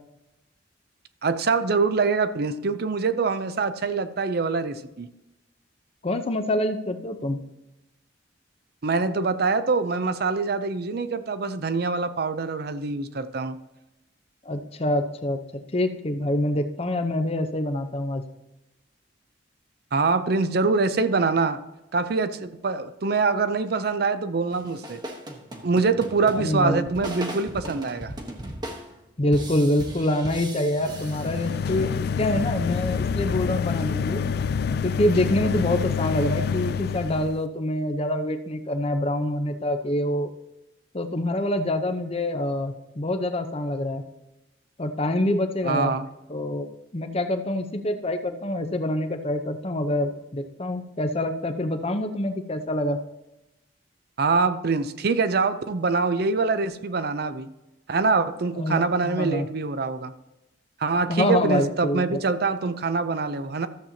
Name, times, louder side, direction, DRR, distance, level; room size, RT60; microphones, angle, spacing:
voice 1, 1.2-5.1 8.8-13.6 19.9-21.6 21.9-25.0 25.6-28.1 45.6-46.1 54.2-57.5 57.9-60.1 60.8-63.7, right 4 dB, 55° right, 12 dB, 0.6 m, -24 dB
voice 2, 6.0-7.4 14.4-15.4 15.7-18.2 26.4-26.9 29.2-34.2 34.8-40.3 40.9-44.0 44.8-45.9 46.3-46.7 46.9-53.0 58.6-59.5 61.1-62.2, left 1 dB, 30° left, 7 dB, 0.7 m, -26 dB
sound 1, 24.5-31.9, right 1 dB, 25° right, 1.1 m, -38 dB
sound 2, 30.8-37.4, left 6 dB, 55° left, 0.4 m, -27 dB
13.5 x 7.4 x 2.8 m, 0.96 s
head